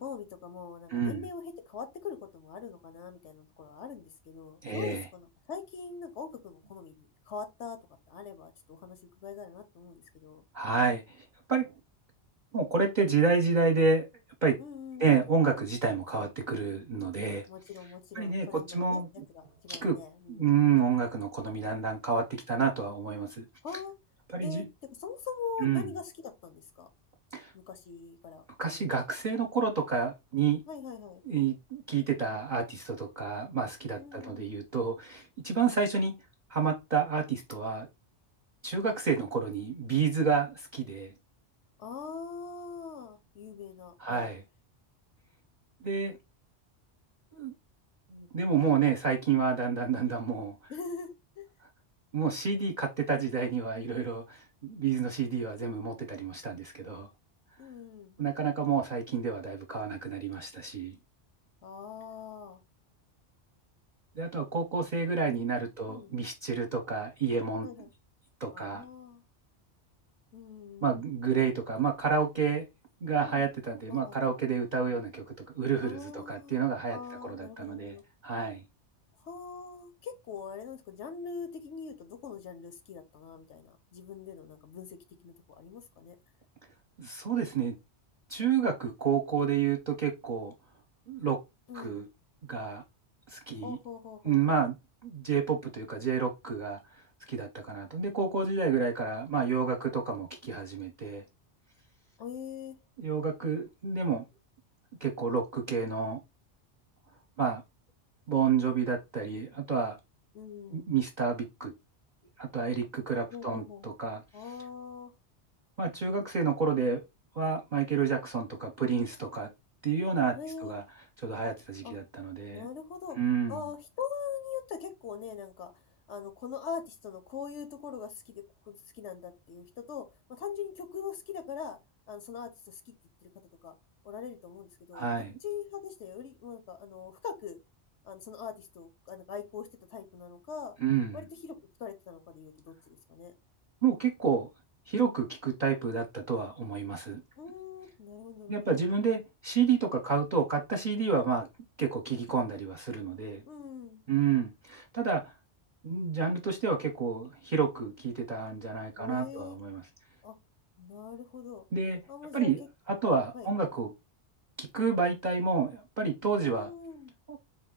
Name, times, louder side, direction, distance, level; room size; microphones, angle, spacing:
voice 1, 0.0-7.8 8.1-10.4 14.6-15.3 17.3-19.0 19.3-20.5 22.6-22.7 23.6-23.9 24.4-24.6 25.0-26.9 27.5-28.9 30.7-31.2 34.0-34.5 35.6-35.8 41.8-44.3 50.7-51.5 57.6-58.2 61.6-62.6 65.9-66.3 67.6-67.9 68.5-69.2 70.3-71.1 73.2-73.5 73.9-74.3 75.7-76.6 76.9-78.0 79.2-86.2 91.7-92.0 93.6-94.4 102.2-102.8 110.3-110.9 113.3-113.9 114.3-115.1 120.3-120.7 121.8-122.0 122.5-123.2 123.5-125.7 126.1-131.8 132.1-132.8 133.2-133.3 133.6-133.7 134.0-135.1 135.4-137.6 138.0-140.7 141.1-143.3 147.4-149.0 153.4-154.0 159.0-159.6 160.2-160.4 160.8-161.6 162.1-162.5 162.9-163.5 166.4-167.1, left 7 dB, 85° left, 1.1 m, -42 dB
voice 2, 0.9-1.2 4.6-5.0 10.5-11.7 12.5-14.0 14.4-14.6 15.0-17.4 18.1-19.1 19.7-20.0 20.3-23.4 24.3-24.7 25.6-25.9 27.3-27.5 28.6-30.6 31.2-36.1 36.5-37.9 38.6-41.1 44.0-44.4 45.8-46.2 47.3-47.5 48.1-50.6 52.1-57.1 58.2-61.0 64.1-67.7 68.4-68.8 70.8-72.7 73.0-78.0 78.2-78.6 87.0-87.7 88.3-90.5 91.1-91.4 91.7-92.1 92.5-92.8 93.3-93.8 94.2-94.8 95.0-96.8 97.3-101.2 103.0-104.2 105.0-106.2 107.4-107.6 108.3-110.0 110.7-111.7 112.4-114.2 115.8-117.0 117.3-119.5 119.8-120.3 120.6-120.8 121.2-122.7 123.2-123.6 134.9-135.3 140.8-141.2 143.8-144.5 144.9-147.2 148.5-151.5 151.8-153.4 154.1-155.3 155.8-159.8 161.7-162.0 162.3-162.6 162.9-163.9 164.6-166.7 167.3-167.4, right 5 dB, 45° right, 0.8 m, -29 dB
4.2 x 2.6 x 3.6 m
omnidirectional pair, 1.2 m